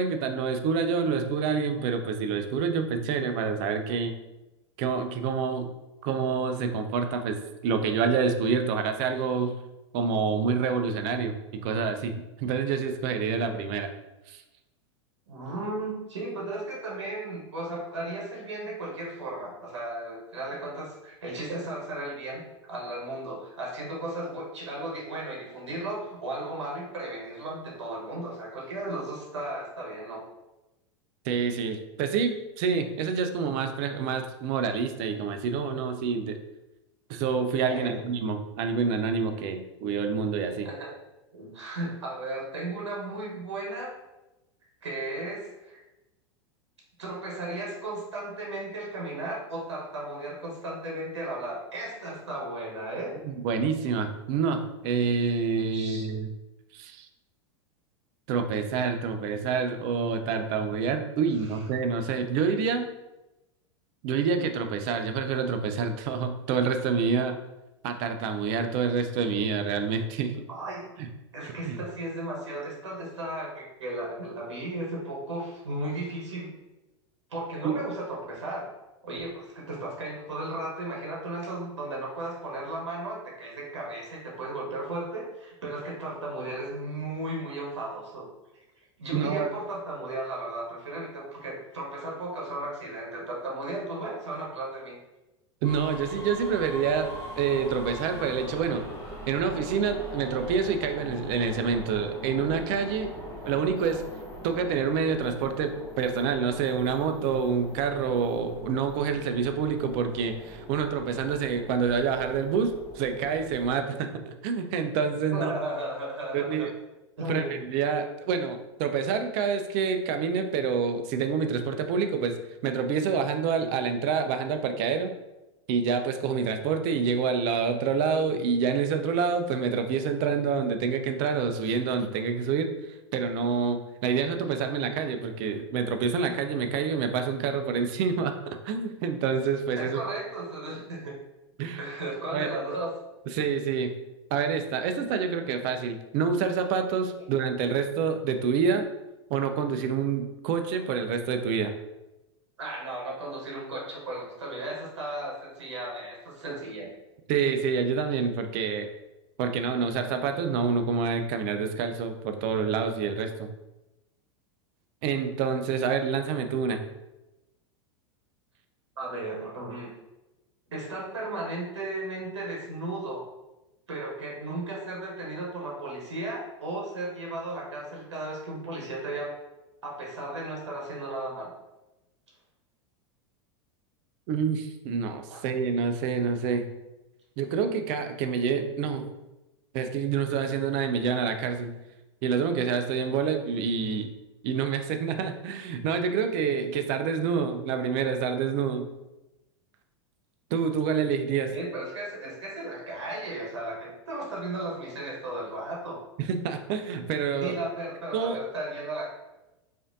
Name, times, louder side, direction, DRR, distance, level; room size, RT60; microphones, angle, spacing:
voice 1, 0.0-4.1 4.8-5.7 6.0-7.4 7.6-9.5 9.9-13.9 14.3-14.4 31.3-36.4 37.1-40.7 53.2-56.3 56.7-57.1 58.3-62.9 64.0-67.4 67.8-70.3 71.0-71.1 71.6-71.8 77.6-77.7 89.1-89.5 95.6-97.1 97.4-98.8 99.3-103.1 103.4-104.0 104.4-115.5 116.3-116.7 117.3-122.4 122.6-125.1 125.7-132.7 133.1-140.0 141.6-141.8 142.3-142.5 143.3-143.9 144.3-148.9 149.3-151.7 157.3-158.9 159.4-163.5 165.0-166.8 184.3-186.7 187.4-189.1 189.7-191.8 192.2-194.1 194.4-198.9 200.5-201.5 206.2-207.5 208.1-208.4, right 6 dB, 45° right, 7 dB, 0.5 m, -27 dB
voice 2, 15.3-22.4 22.7-30.2 37.7-38.0 40.6-40.9 41.3-43.9 44.8-45.8 47.0-53.1 55.7-56.1 61.4-61.6 70.5-70.9 71.3-76.5 77.3-78.7 79.0-88.3 89.0-95.0 115.2-116.7 117.2-117.6 139.7-141.1 141.8-142.9 152.6-156.9 169.0-169.9 170.7-173.2 173.9-179.4 179.8-181.5 185.3-185.4 201.5-206.0 207.4-209.1, right 2 dB, 75° right, -2 dB, 1.0 m, -35 dB
sound 1, 95.6-113.7, equal, 20° left, 1.5 m, -42 dB
4.9 x 2.6 x 2.5 m, 1.0 s
figure-of-eight pair, 90°, 15 cm